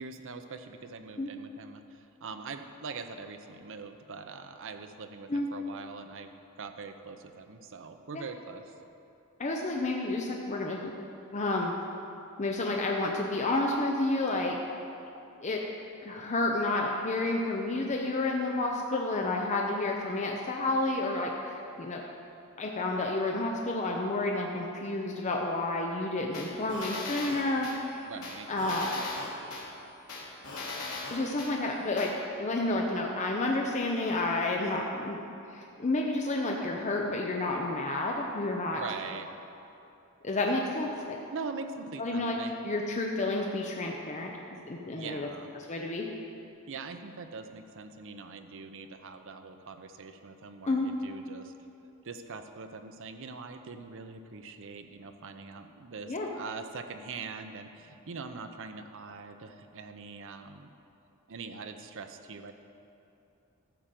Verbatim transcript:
years now, especially because I moved in with him. Um, I like I said, I recently moved, but, uh, I was living with him for a while, and I got very close with him, so we're very close. I also like maybe just like word of um maybe something like I want to be honest with you, like it hurt not hearing from you that you were in the hospital and I had to hear from Aunt Sally or like, you know, I found out you were in the hospital. I'm worried and confused about why you didn't inform me sooner. Right. Uh just something like that. But like let him know like, you know, I'm understanding, I'm not maybe just leave like you're hurt, but you're not mad. You're not Right. Does that make sense? Like, No, it makes complete letting him sense, know, and I like, your true feelings, be transparent, and and really that's the Yeah. best way to be. Yeah, I think that does make sense, and, you know, I do need to have that whole conversation with him where I do Mhm. just discuss with him saying, "You know, I didn't really appreciate, you know, finding out this, Yeah. uh, secondhand, and, you know, I'm not trying to add any, um any added stress to you right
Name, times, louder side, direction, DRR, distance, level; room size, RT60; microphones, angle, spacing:
voice 1, 0.0-8.7 28.0-28.5 38.7-39.3 41.3-42.5 44.9-45.5 46.7-51.5 52.0-60.7 61.3-62.5, right 4 dB, 60° right, 7 dB, 0.7 m, -43 dB
voice 2, 9.4-10.9 11.3-11.7 12.4-14.6 15.4-15.7 16.0-22.0 22.6-28.1 28.5-29.0 31.1-35.2 35.5-38.8 40.2-41.2 42.0-42.4 42.6-44.3 44.7-45.3 45.7-46.1 50.7-50.9 56.1-56.3, left 2 dB, 35° left, 0 dB, 0.7 m, -30 dB
sound 1, 26.3-27.8 28.2-29.6 30.1-31.5 32.0-32.1, left 3 dB, 75° left, 2.4 m, -38 dB
12.5 x 5.1 x 7.5 m, 2.8 s
head